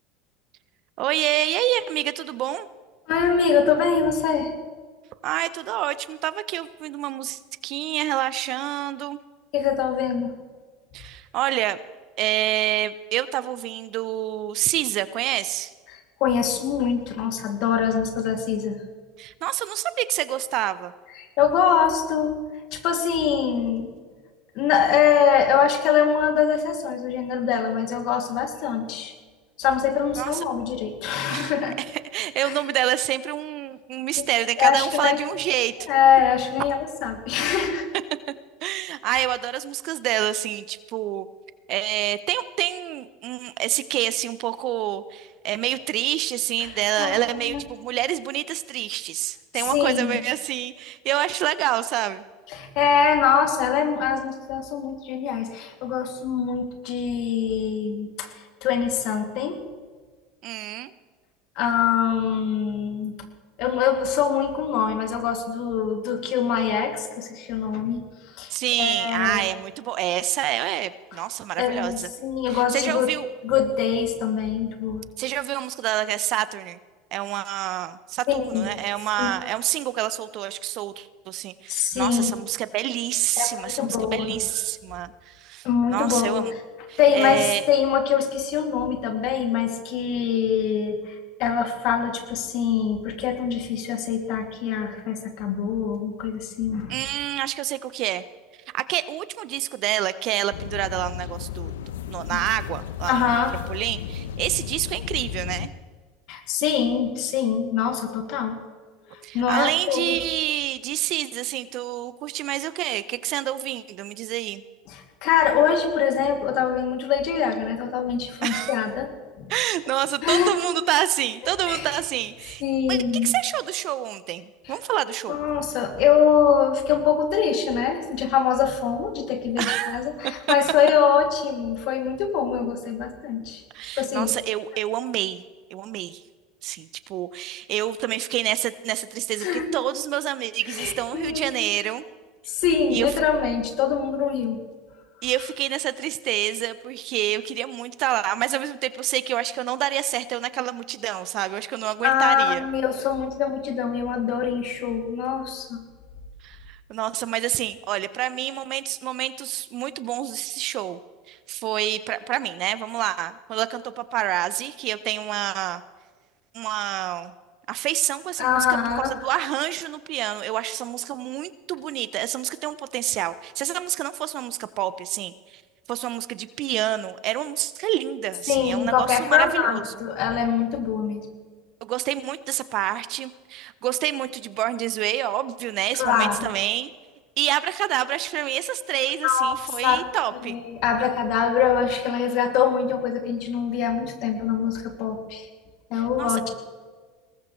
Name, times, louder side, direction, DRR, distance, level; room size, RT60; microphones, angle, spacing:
voice 1, 1.0-2.7 5.2-9.2 10.9-11.8 12.2-15.7 19.2-20.9 30.2-30.4 31.3-35.7 38.6-41.3 41.7-52.2 60.4-60.9 68.5-72.1 72.5-73.3 75.2-76.8 77.1-86.6 86.9-87.6 96.9-98.2 98.7-101.7 102.1-103.4 103.7-105.7 109.2-114.6 118.4-118.8 119.5-122.6 122.9-125.4 129.6-130.1 130.5-130.6 133.7-135.4 135.7-136.2 136.6-142.0 142.9-143.1 145.2-152.6 156.4-161.0 161.3-165.8 166.5-167.3 167.7-175.6 175.9-179.8 181.8-186.9 187.4-190.6 196.2-196.5, right 14 dB, 55° right, 15 dB, 0.7 m, -27 dB
voice 2, 3.1-4.5 9.5-10.3 16.2-18.8 21.2-22.4 22.7-23.9 24.5-29.1 29.6-31.8 32.4-32.5 34.6-35.2 35.9-37.9 46.6-46.7 47.0-47.6 49.7-50.2 52.5-58.3 58.6-59.6 61.6-63.1 63.6-68.0 68.4-68.5 68.8-69.4 71.6-73.1 73.4-75.0 78.3-78.7 79.2-79.3 81.7-82.3 83.4-84.3 85.6-86.4 87.0-96.9 102.3-102.4 103.1-103.6 106.3-108.6 109.1-110.1 114.9-119.1 119.4-119.5 120.2-120.5 121.7-121.8 122.6-123.3 124.7-124.8 125.3-133.6 134.0-134.3 139.4-139.7 140.8-141.5 142.5-144.6 152.0-155.8 168.4-169.2 178.5-181.3 186.0-186.5 189.2-189.5 189.8-190.0 190.4-195.5 195.9-196.5, left 8 dB, 65° left, 4 dB, 2.6 m, -23 dB
sound 1, 100.5-105.7, left 10 dB, 85° left, 0.8 m, -33 dB
23.0 x 19.5 x 3.3 m, 1.5 s
hypercardioid pair, 85°, 0 cm